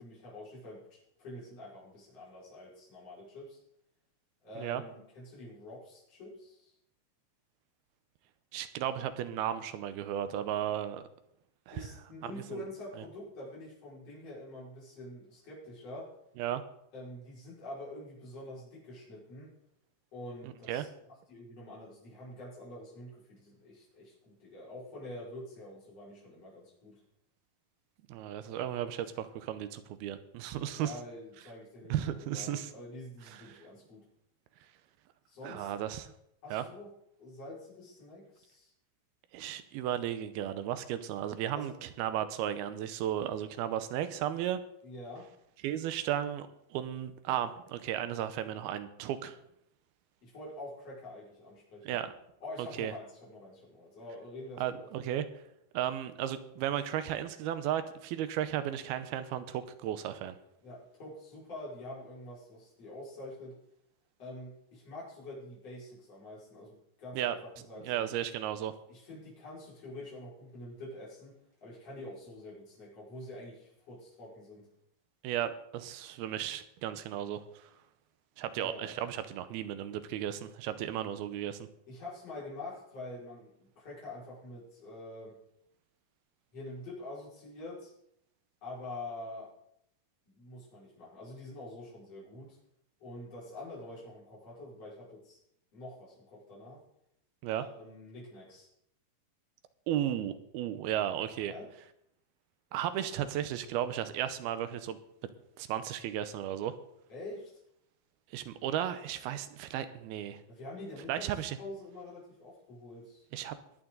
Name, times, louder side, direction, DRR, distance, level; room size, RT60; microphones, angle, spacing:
voice 1, 0.0-3.6 4.4-6.7 11.7-16.1 16.9-19.5 20.1-20.9 21.3-27.0 30.7-34.0 35.3-35.7 36.4-36.9 37.2-38.7 41.5-41.8 44.8-45.3 50.2-52.0 52.4-54.9 60.6-63.5 64.2-68.1 68.9-71.3 71.6-74.7 78.5-78.9 81.9-85.4 86.5-87.9 88.6-89.5 90.3-92.6 93.0-95.4 95.7-96.8 97.5-98.7 101.5-101.6 107.1-107.5 110.5-113.3, left 1 dB, 40° left, -7 dB, 6.4 m, -46 dB
voice 2, 8.5-11.0 11.7-11.8 12.2-12.6 16.4-16.6 20.7-20.9 28.1-30.9 31.9-32.7 35.4-36.1 36.5-36.7 39.3-44.6 45.6-49.4 51.8-52.1 52.6-52.9 54.6-55.3 55.7-60.4 67.2-67.4 67.8-68.7 75.2-77.7 78.4-81.7 97.4-97.6 99.9-101.5 102.7-105.0 105.6-106.7 108.3-110.4 111.1-111.6 113.3-113.6, right 11 dB, 90° right, 11 dB, 2.8 m, -34 dB
20.0 x 8.8 x 3.9 m, 0.76 s
omnidirectional pair, 4.3 m